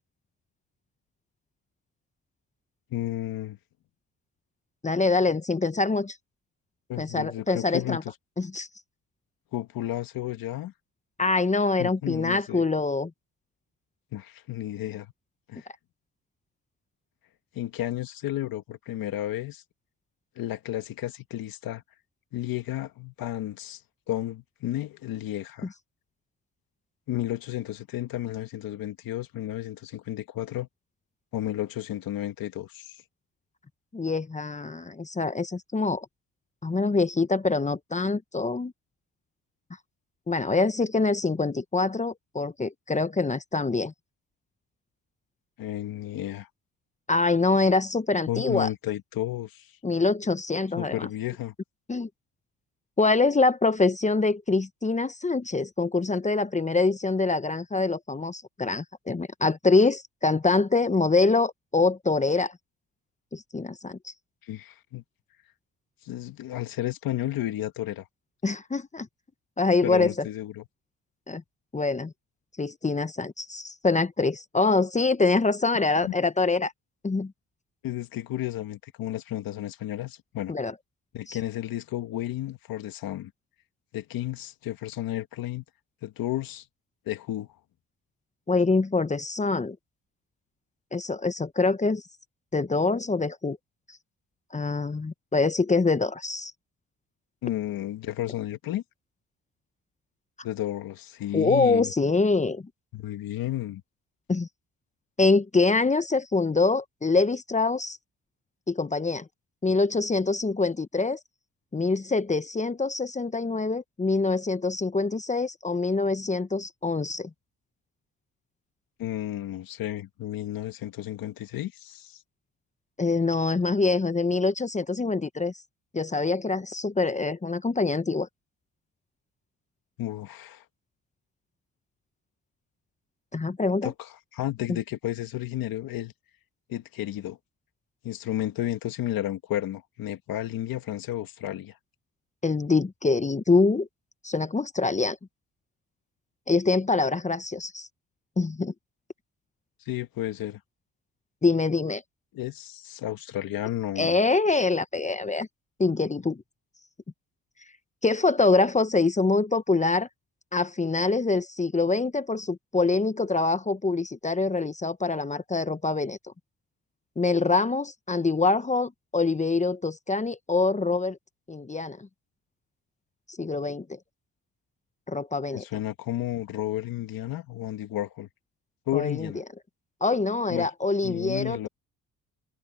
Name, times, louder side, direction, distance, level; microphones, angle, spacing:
voice 1, 2.9-3.6 6.9-8.0 9.5-10.7 11.8-12.7 14.1-15.1 15.5-15.7 17.5-19.6 20.4-21.8 22.3-23.8 24.1-25.7 27.1-30.7 31.3-33.0 45.6-46.5 48.3-49.7 50.8-51.5 64.4-65.0 66.0-68.1 69.8-70.6 76.0-76.1 77.8-80.5 81.1-83.3 83.9-85.6 86.0-86.7 87.1-87.5 97.4-98.8 100.4-101.9 102.9-103.8 119.0-122.2 130.0-130.6 133.8-136.1 136.7-137.4 138.0-141.8 149.9-150.6 152.3-154.2 175.5-178.3 178.9-179.4 180.5-180.7 181.0-181.7, left 13 dB, 80° left, 2.1 m, -32 dB
voice 2, 4.8-6.2 7.0-8.0 8.4-8.7 11.2-13.1 33.9-36.1 36.6-38.7 40.3-43.9 47.1-48.7 49.8-51.1 51.9-52.1 53.0-62.5 63.3-64.1 68.4-69.1 69.6-70.3 71.3-71.4 71.7-72.1 72.6-76.7 77.0-77.3 80.5-80.7 81.3-81.4 88.5-89.8 90.9-92.0 92.5-93.6 93.9-94.0 94.5-96.5 101.3-102.6 104.3-104.5 105.2-108.0 108.7-109.3 109.6-111.2 111.7-117.3 123.0-125.5 125.9-128.3 133.3-133.9 134.7-134.8 142.4-143.9 144.2-145.2 146.5-147.9 148.4-148.7 151.4-152.0 154.0-155.5 155.8-156.4 158.0-160.1 160.5-166.2 167.2-171.2 171.5-172.1 173.3-173.9 175.1-175.6 178.9-179.3 180.0-181.7, left 3 dB, 20° left, 0.9 m, -25 dB
cardioid pair, 80°, 34 cm